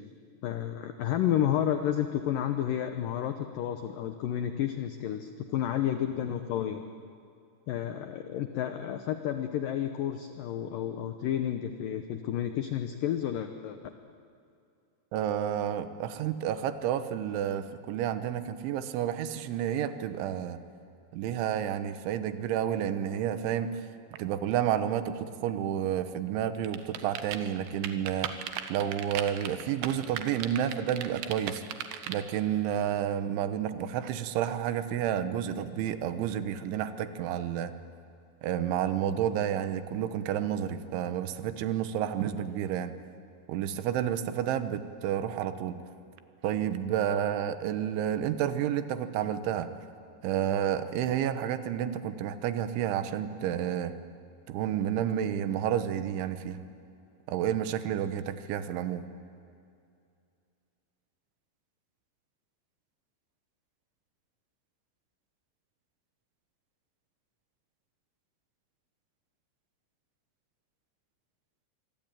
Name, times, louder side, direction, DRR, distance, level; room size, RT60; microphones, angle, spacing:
voice 1, 0.4-6.8 7.7-13.9, left 10 dB, 80° left, 7 dB, 1.9 m, -31 dB
voice 2, 15.1-20.6 21.1-23.8 24.2-28.3 28.7-31.6 32.1-37.7 38.4-43.0 43.5-45.8 46.4-49.7 50.2-54.0 54.5-56.6 57.3-59.1, right 10 dB, 85° right, 11 dB, 3.5 m, -30 dB
sound 1, 26.5-32.2, right 11 dB, 70° right, 3.1 m, -35 dB
25.0 x 24.5 x 9.1 m, 2.5 s
omnidirectional pair, 5.3 m